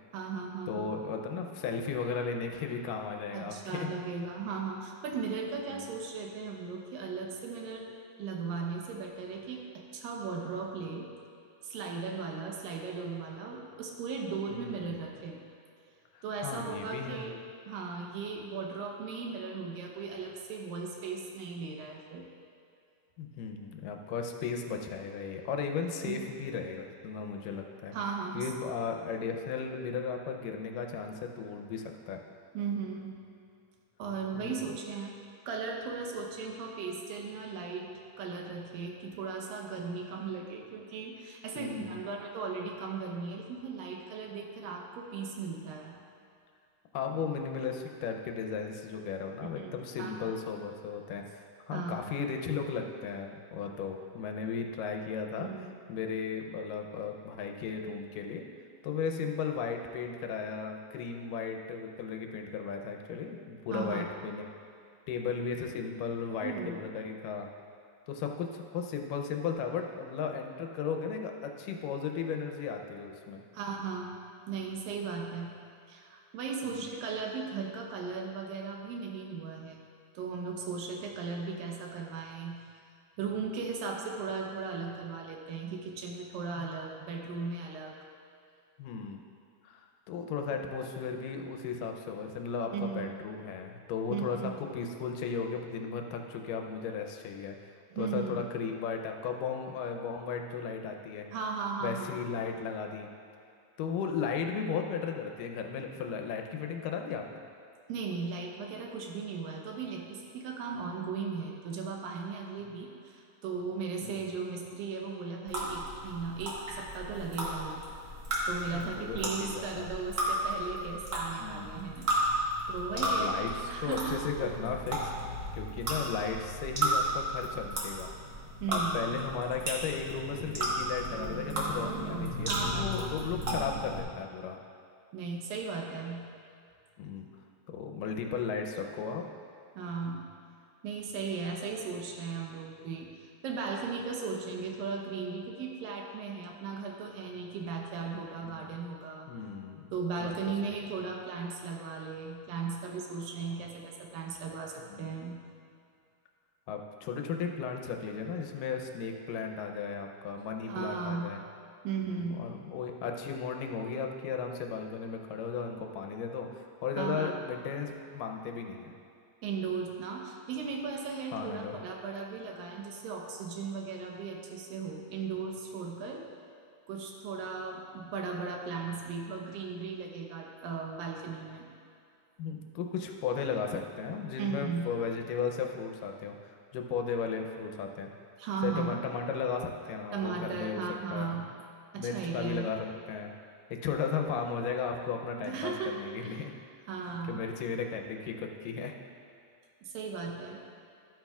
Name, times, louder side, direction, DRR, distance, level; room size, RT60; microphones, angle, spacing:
voice 1, 0.1-0.9 3.3-7.9 8.2-11.1 11.6-15.4 16.2-17.4 17.7-22.3 26.0-26.5 27.9-28.5 32.5-33.2 34.0-35.2 35.5-37.9 38.2-46.0 49.4-50.3 51.7-52.1 55.3-55.7 63.7-64.1 66.3-66.9 73.5-74.2 74.5-75.6 75.9-79.8 80.1-82.6 83.2-88.0 90.5-90.6 92.7-93.1 94.1-94.6 97.9-98.4 101.3-102.2 107.9-117.8 118.5-122.1 122.7-123.3 123.7-124.5 128.6-129.3 131.8-133.1 135.1-136.3 139.8-140.3 140.8-149.3 149.9-155.4 160.7-161.3 161.8-162.4 167.0-167.4 169.4-176.3 176.9-181.7 184.4-184.9 188.4-189.0 190.1-191.5 191.9-192.7 195.4-196.4 196.9-197.4 199.8-200.6, right 5 dB, 85° right, 1 dB, 2.6 m, -37 dB
voice 2, 0.7-3.9 5.7-5.9 14.6-15.1 16.1-17.3 23.2-28.0 28.4-32.2 34.3-34.7 41.6-42.0 46.9-55.5 55.9-58.5 58.8-64.5 65.1-67.5 68.1-73.4 76.6-76.8 86.5-86.7 88.8-89.2 89.6-97.6 98.0-101.3 101.8-103.1 103.8-107.4 112.6-112.7 114.0-114.3 118.7-119.9 121.4-121.7 122.8-125.1 125.5-128.1 128.7-134.6 137.0-137.3 137.7-139.3 148.4-148.7 149.3-149.9 150.2-150.3 153.5-153.6 154.9-155.1 156.7-161.4 162.0-168.9 171.3-171.8 182.4-188.1 188.6-190.8 191.1-191.4 192.0-193.3 193.7-196.5 197.3-198.9, left 6 dB, 80° left, 4 dB, 2.2 m, -35 dB
sound 1, 115.5-134.0, right 1 dB, 50° right, 1.3 m, -34 dB
12.0 x 8.8 x 2.4 m, 2.4 s
omnidirectional pair, 4.0 m